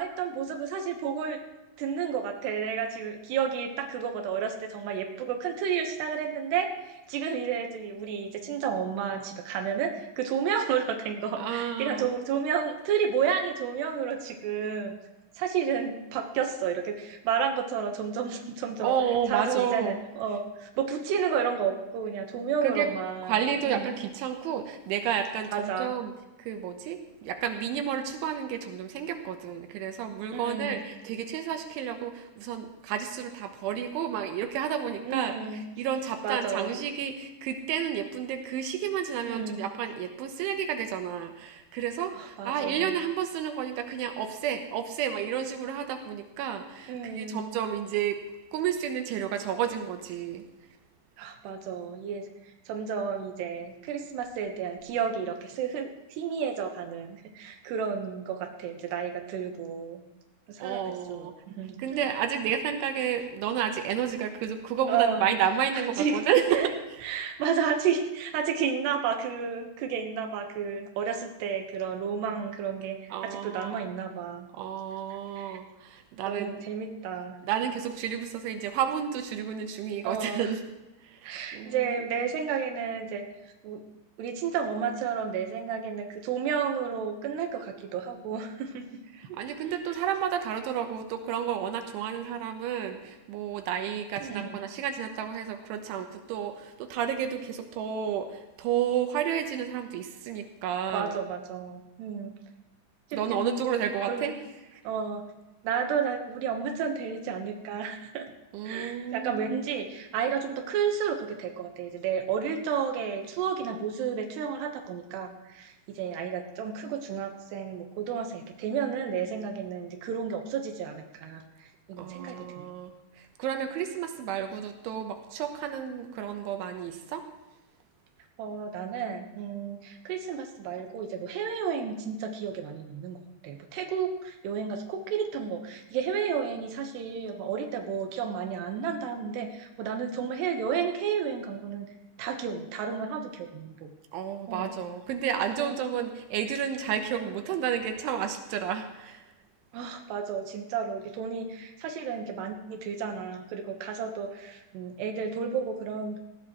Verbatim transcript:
했던 모습을 사실 보고 듣는 것 같아. 내가 지금 기억이 딱 그거거든. 어렸을 때 정말 예쁘고 큰 트리로 시작을 했는데 지금 이제 우리 이제 친정 엄마 집에 가면은 그 조명으로 된 거. 아. 그냥 조, 조명 트리 모양이 조명으로 지금 사실은 바뀌었어. 이렇게 말한 것처럼 점점 점점 어, 자주 이제는 어, 뭐 붙이는 거 이런 거 없고 그냥 조명으로만. 관리도 약간 귀찮고 내가 약간 맞아. 점점 그 뭐지? 약간 미니멀을 추구하는 게 점점 생겼거든. 그래서 물건을 음. 되게 최소화시키려고 우선 가짓수를 다 버리고 막 이렇게 하다 보니까 음. 이런 잡다한 맞아. 장식이 그때는 예쁜데 그 시기만 지나면 음. 좀 약간 예쁜 쓰레기가 되잖아. 그래서 맞아. 아 일 년에 한 번 쓰는 거니까 그냥 없애 없애 막 이런 식으로 하다 보니까 음. 그게 점점 이제 꾸밀 수 있는 재료가 적어진 거지. 아, 맞아. 이게 점점 이제 크리스마스에 대한 기억이 이렇게 슬 희미해져 가는 그런 것 같아. 이제 나이가 들고 살아갈수록. 어, 근데 아직 내 생각에 너는 아직 에너지가 그, 그거보다 어, 많이 남아있는 것 같거든? 맞아. 아직, 아직 있나 봐. 그, 그게 있나 봐. 그 어렸을 때 그런 로망 그런 게 아직도 어, 남아있나 봐. 어, 나는 어, 재밌다. 나는 계속 줄이고 있어서 이제 화분도 줄이고 있는 중이거든. 어. 이제 내 생각에는 이제 우리 친정 엄마처럼 내 생각에는 그 조명으로 끝날 것 같기도 하고. 아니 근데 또 사람마다 다르더라고. 또 그런 걸 워낙 좋아하는 사람은 뭐 나이가 지났거나 시간 지났다고 해서 그렇지 않고 또, 또 다르게도 계속 더, 더 화려해지는 사람도 있으니까. 맞아 맞아. 음. 너는 어느 쪽으로 될 것 같아? 어 나도 나 우리 엄마처럼 되지 않을까. 음. 약간 왠지 아이가 좀 더 클수록 그렇게 될 것 같아. 이제 내 어릴 적의 추억이나 모습에 투영을 하다 보니까 이제 아이가 좀 크고 중학생, 뭐 고등학생 이렇게 되면은 내 생각에는 이제 그런 게 없어지지 않을까 이런 어... 생각이 드네. 그러면 크리스마스 말고도 또 막 추억하는 그런 거 많이 있어? 어 나는 음, 크리스마스 말고 이제 뭐 해외여행 진짜 기억에 많이 남는 것 같아. 뭐 태국 여행 가서 코끼리 탄 거. 이게 해외여행이 사실 뭐 어릴 때 뭐 기억 많이 안 난다는데 뭐 나는 정말 해외여행 해외여행 간 거는 다 기억. 다른 건 하나도 기억 안 나고. 어 맞아. 근데 안 좋은 점은 애들은 잘 기억 못 한다는 게 참 아쉽더라. 아 맞아. 진짜로 이게 돈이 사실은 이렇게 많이 들잖아. 그리고 가서도 음, 애들 돌보고 그런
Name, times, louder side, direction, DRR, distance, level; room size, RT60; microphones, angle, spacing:
voice 1, 0.0-1.4 1.8-14.9 15.4-18.9 19.3-23.4 23.7-23.9 25.5-25.9 30.3-30.8 35.1-35.7 36.2-36.7 39.2-39.7 42.1-42.9 46.9-47.5 51.2-52.3 52.7-60.0 60.5-62.1 64.9-65.3 65.7-66.2 66.5-66.7 67.0-74.5 75.4-75.6 76.3-77.4 80.0-80.4 81.2-83.2 83.6-83.8 84.2-88.8 89.6-89.8 94.2-94.6 100.9-102.3 103.1-103.7 104.1-104.3 104.8-105.2 105.6-108.3 108.6-121.4 121.9-122.7 128.4-133.2 133.4-141.9 142.2-143.9 144.5-144.7 145.5-145.8 149.7-156.3, right 7 dB, 70° right, 3 dB, 3.3 m, -31 dB
voice 2, 11.4-12.1 18.8-20.0 22.6-22.9 23.3-26.1 26.4-48.2 48.5-50.4 60.6-61.3 61.8-66.7 73.1-73.8 74.5-76.5 77.5-80.6 81.1-82.0 89.1-101.2 103.1-104.4 104.7-104.8 108.5-109.6 122.0-127.3 144.1-149.2, right 9 dB, 90° right, 5 dB, 3.6 m, -31 dB
19.0 x 16.5 x 3.2 m, 1.0 s
omnidirectional pair, 5.3 m